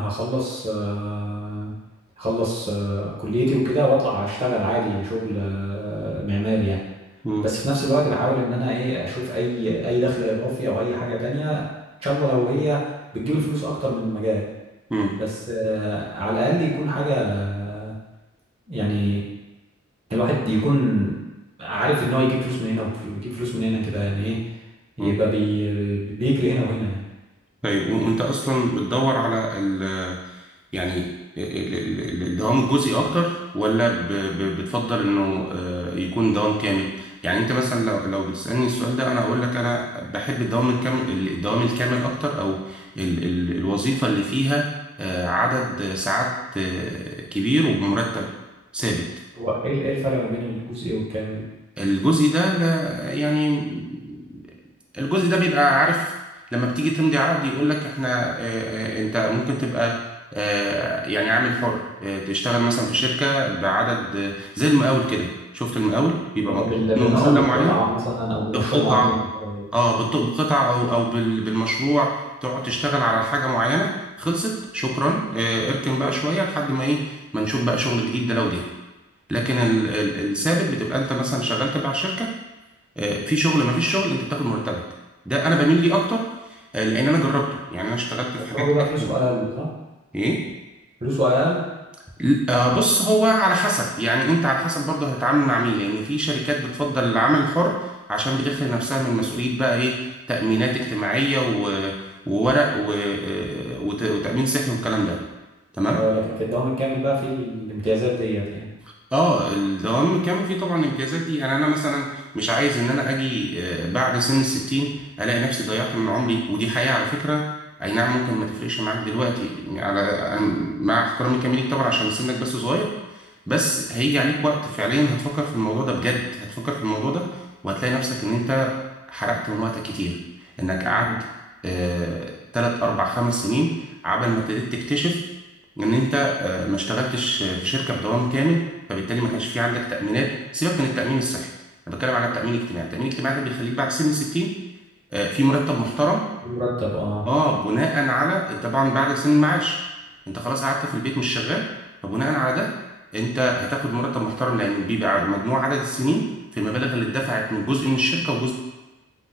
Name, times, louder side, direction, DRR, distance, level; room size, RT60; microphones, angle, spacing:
voice 1, 0.0-1.7 2.2-6.8 7.4-11.7 12.0-14.5 15.2-17.9 18.7-19.2 20.1-21.2 21.6-24.4 25.0-27.0 49.4-51.4 66.4-69.7 88.5-89.7 91.0-91.7 105.9-108.7 130.8-131.1 146.4-147.3, equal, 30° right, -5 dB, 0.7 m, -24 dB
voice 2, 27.6-30.5 30.7-44.7 45.0-48.3 48.7-49.1 51.8-54.4 54.9-56.1 56.5-60.0 60.3-66.6 67.0-67.8 68.5-69.1 69.7-78.7 79.3-82.3 83.0-84.8 85.3-88.7 89.0-89.1 90.1-90.4 92.2-102.0 102.3-105.2 105.8-106.1 109.1-117.5 117.8-128.8 129.1-130.2 130.6-131.1 131.6-135.2 135.8-141.5 141.9-144.5 145.1-146.3 147.3-149.8 150.3-151.7 152.0-152.7 153.1-158.5, right 1 dB, 5° right, -1 dB, 0.3 m, -23 dB
3.7 x 2.1 x 2.5 m, 1.1 s
head